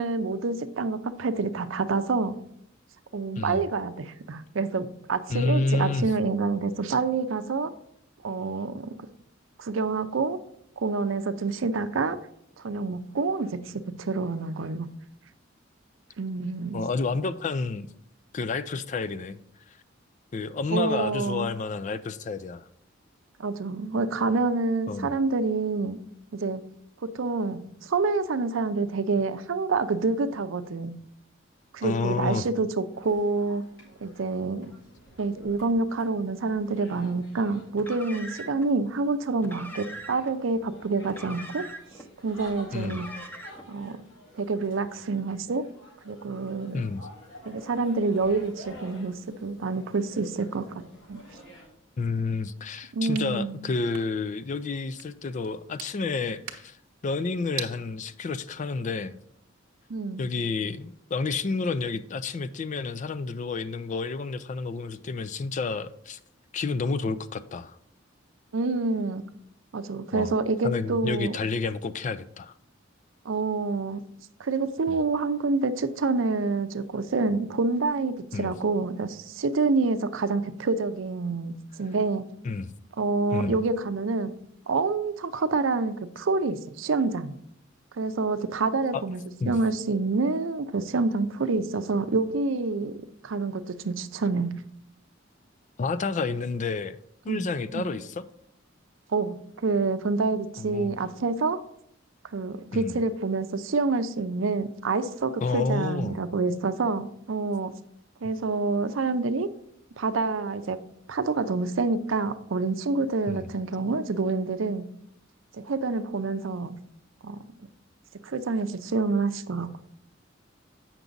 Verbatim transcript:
모든 식당과 카페들이 다 닫아서 어, 빨리 음, 가야 돼. 그래서 아침 일찍 아침을 음, 인간돼서 빨리 가서 어, 그- 구경하고 공원에서 좀 쉬다가 저녁 먹고 이제 집에 들어오는 걸로. 어, 음, 아주 완벽한 그 라이프 스타일이네. 그 엄마가 아주 좋아할 어, 만한 라이프 스타일이야. 맞아. 거기 가면은 어, 사람들이 이제 보통 섬에 사는 사람들이 되게 한가, 그 느긋하거든. 그리고 어, 날씨도 좋고, 이제 일광욕 하러 오는 사람들이 많으니까 모든 시간이 한국처럼 막 이렇게 빠르게 바쁘게 가지 않고 굉장히 좀, 음, 어, 되게 릴렉싱하고, 그리고 음, 되게 사람들이 여유를 즐기는 모습을 많이 볼 수 있을 것 같아. 음. 진짜 음, 그 여기 있을 때도 아침에 러닝을 한 십 킬로미터씩 하는데 음, 여기 왕립식물원 여기 아침에 뛰면은 사람들 누워 있는 거 일광욕 하는 거 보면서 뛰면 진짜 기분 너무 좋을 것 같다. 음, 맞아. 그래서 어, 이게 나는 여기 또 달리기 한번 꼭 해야겠다. 어, 그리고 또 한 군데 추천해 줄 곳은 본다이 음, 비치라고 그러니까 시드니에서 가장 대표적인 비치인데, 음, 어, 여기에 음, 가면은 엄청 커다란 그 풀이 있어요. 수영장. 그래서 이렇게 바다를 아, 보면서 음. 수영할 수 있는 그 수영장 풀이 있어서 여기 가는 것도 좀 추천해. 바다가 있는데 풀장이 따로 음. 있어? 어, 그 본다이 비치 어, 앞에서 그 비치를 음, 보면서 수영할 수 있는 아이스버그 어, 풀장이라고 있어서, 어, 그래서 사람들이 바다 이제 파도가 너무 세니까 어린 친구들 음, 같은 경우, 이제 노인들은 이제 해변을 보면서, 어, 이제 풀장에서 수영을 하시더라고.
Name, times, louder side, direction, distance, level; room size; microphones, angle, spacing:
voice 1, 0.0-2.4 3.1-7.7 8.2-8.9 9.6-10.4 10.8-12.2 12.6-14.9 16.2-16.8 20.7-21.5 23.4-26.0 26.4-26.6 27.2-31.0 31.7-33.6 34.0-34.7 35.2-41.7 42.2-43.1 43.7-44.0 44.4-45.6 46.0-46.8 47.5-49.1 49.4-50.8 51.1-51.2 52.9-53.7 59.9-60.2 68.5-69.2 69.7-71.3 73.3-74.0 74.4-82.2 83.0-84.3 84.7-87.3 88.0-93.0 93.2-94.5 97.3-97.4 97.7-97.9 99.1-101.6 102.3-107.7 108.2-109.5 110.0-110.8 111.1-114.8 115.5-116.8 117.2-117.4 118.2-119.7, right 3 dB, 70° right, 0.5 m, -27 dB
voice 2, 5.3-6.1 16.7-17.9 18.3-19.4 20.3-22.6 24.9-25.1 31.8-32.4 42.7-43.0 46.7-47.1 52.0-56.8 57.0-59.1 60.2-66.2 66.5-67.8 70.1-70.3 70.6-72.5 74.9-75.0 78.3-78.5 82.4-82.7 83.3-83.6 88.9-89.0 89.4-89.6 95.8-97.0 97.2-98.2 100.6-101.0 102.7-102.9 105.4-106.2 113.3-113.5, left 4 dB, 40° left, 0.4 m, -30 dB
sound 1, 32.9-51.7, equal, 85° left, 3.4 m, -50 dB
Car, 37.7-38.7 39.4-40.3 41.0-42.1 42.8-43.7, equal, 10° left, 0.7 m, -42 dB
sound 2, 52.5-57.7, right 9 dB, 45° right, 0.9 m, -44 dB
8.0 x 6.0 x 3.9 m
head